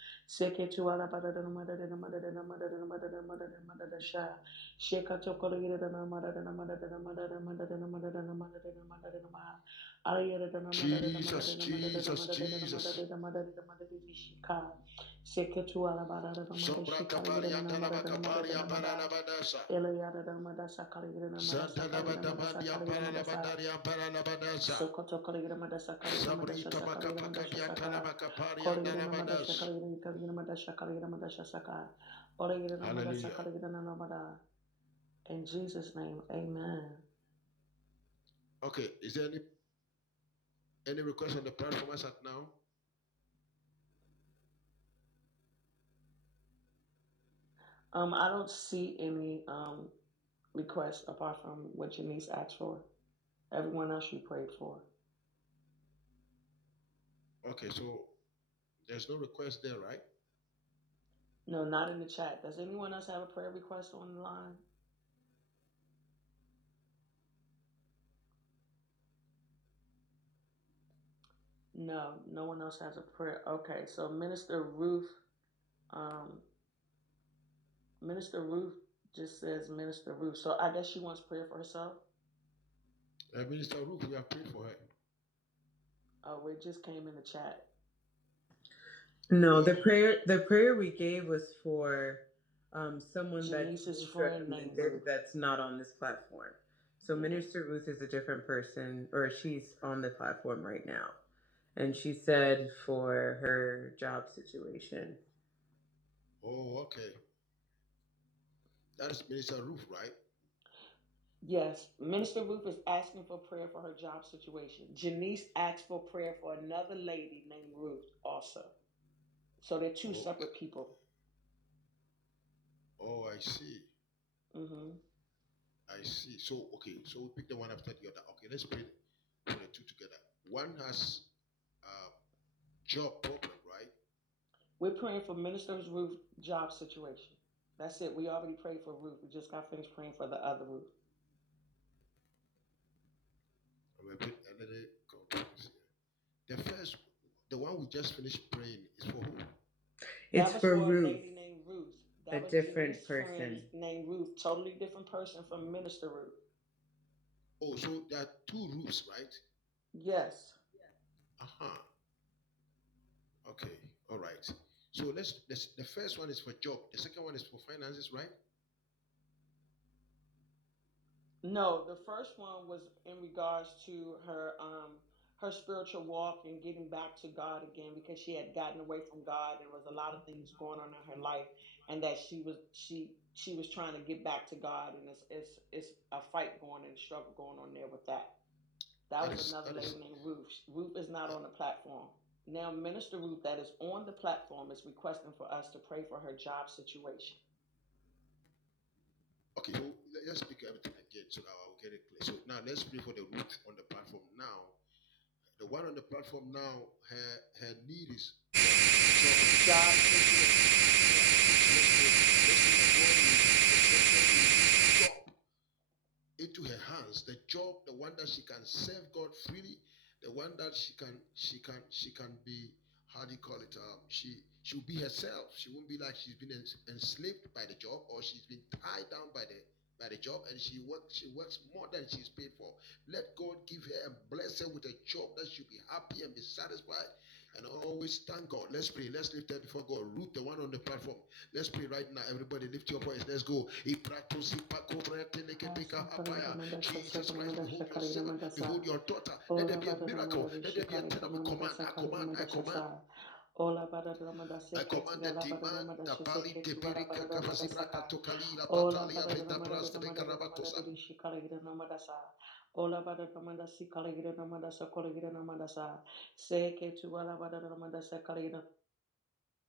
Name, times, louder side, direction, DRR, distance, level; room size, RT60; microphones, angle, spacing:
voice 1, 0.0-19.1 19.7-23.5 24.6-34.4 35.3-37.0 47.6-49.9 50.5-52.8 53.5-54.8 61.5-64.6 71.7-75.2 75.9-76.4 78.0-78.7 79.1-82.0 86.2-87.5 93.4-95.0 97.1-97.4 110.7-110.9 111.4-118.7 119.6-120.9 124.5-125.0 134.8-137.3 137.8-140.8 150.3-151.9 152.3-156.3 159.9-160.6 171.4-175.0 175.4-188.3 189.1-192.1 192.5-197.3 209.6-210.8 211.0-211.3 245.6-248.9 249.5-252.5 252.7-256.4 256.8-257.7 257.9-268.0 268.3-268.6, right 2 dB, 20° right, 6 dB, 1.9 m, -41 dB
voice 2, 10.7-13.0 14.1-14.9 15.2-15.9 16.5-19.7 21.3-24.9 26.0-29.7 32.8-33.5 38.6-39.4 40.9-42.5 57.4-58.0 58.9-60.0 83.3-84.8 89.5-89.7 106.4-107.2 109.0-110.1 120.0-120.5 123.0-123.8 125.9-128.9 129.5-130.2 130.5-131.2 131.8-132.1 132.9-133.9 144.0-145.7 146.5-147.0 147.5-149.5 155.5-155.6 157.6-159.4 160.7-160.9 161.4-161.9 163.4-164.6 164.9-168.3 189.2-190.3 191.3-191.4 199.6-204.7 205.6-208.3 208.6-208.8 209.2-210.1 211.3-215.2 216.4-222.7 223.1-229.6 230.0-252.8 254.3-260.8, left 4 dB, 50° left, 12 dB, 1.1 m, -41 dB
voice 3, 88.7-89.0 89.3-92.2 92.7-93.7 93.9-96.5 97.0-101.1 101.8-105.1 150.0-151.1 152.3-153.6, left 1 dB, 10° left, 5 dB, 1.2 m, -33 dB
sound 1, 208.5-215.1, right 12 dB, 55° right, 0.6 m, -25 dB
16.5 x 9.0 x 4.7 m, 0.38 s
head